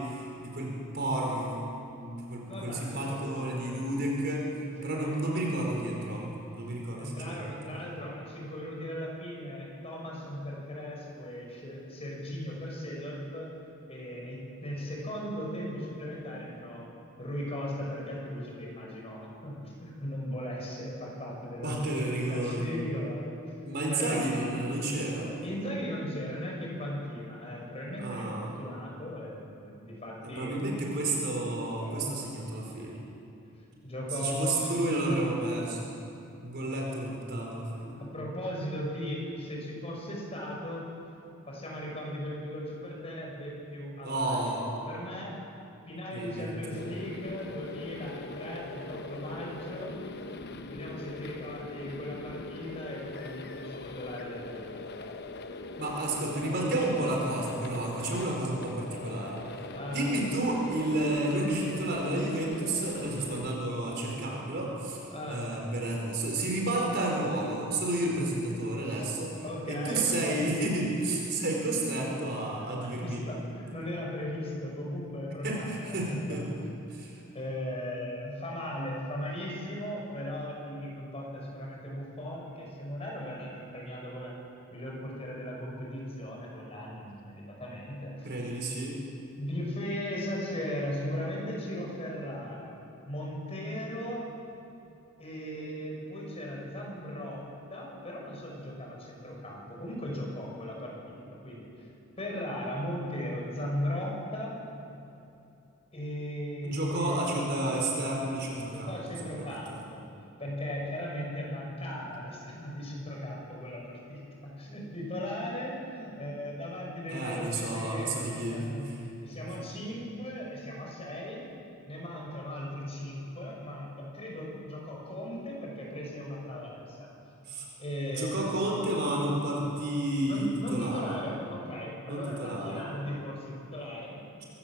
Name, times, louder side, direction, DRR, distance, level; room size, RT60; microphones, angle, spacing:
voice 1, 0.0-4.4 4.8-7.5 21.6-22.6 23.6-25.3 28.0-28.5 30.2-33.0 34.1-35.8 36.4-38.0 44.0-44.7 46.1-46.5 55.8-59.4 59.9-73.2 75.4-76.5 76.9-77.1 88.2-89.0 106.6-109.0 109.2-109.8 117.1-118.6 119.0-119.1 127.5-127.7 128.2-130.4 130.7-131.1 132.0-132.8, right 1 dB, 50° right, -1 dB, 4.5 m, -31 dB
voice 2, 2.4-3.8 4.8-5.5 7.0-13.5 13.9-16.9 17.2-23.5 23.9-24.3 25.4-30.5 31.8-32.2 32.8-32.9 33.8-35.2 37.7-40.8 41.5-44.5 44.8-45.4 45.9-50.0 50.7-54.8 59.7-60.1 65.1-65.4 68.8-70.6 72.1-76.4 77.3-84.3 84.7-88.3 89.4-92.8 93.1-94.3 95.2-97.4 97.7-101.9 102.2-104.6 105.9-107.2 108.7-110.0 110.4-121.5 121.8-127.1 127.8-128.7 130.2-134.2, equal, 30° left, -2 dB, 6.1 m, -38 dB
sound 1, 46.7-63.6, left 3 dB, 50° left, 0.9 m, -42 dB
25.0 x 16.5 x 7.5 m, 2.8 s
head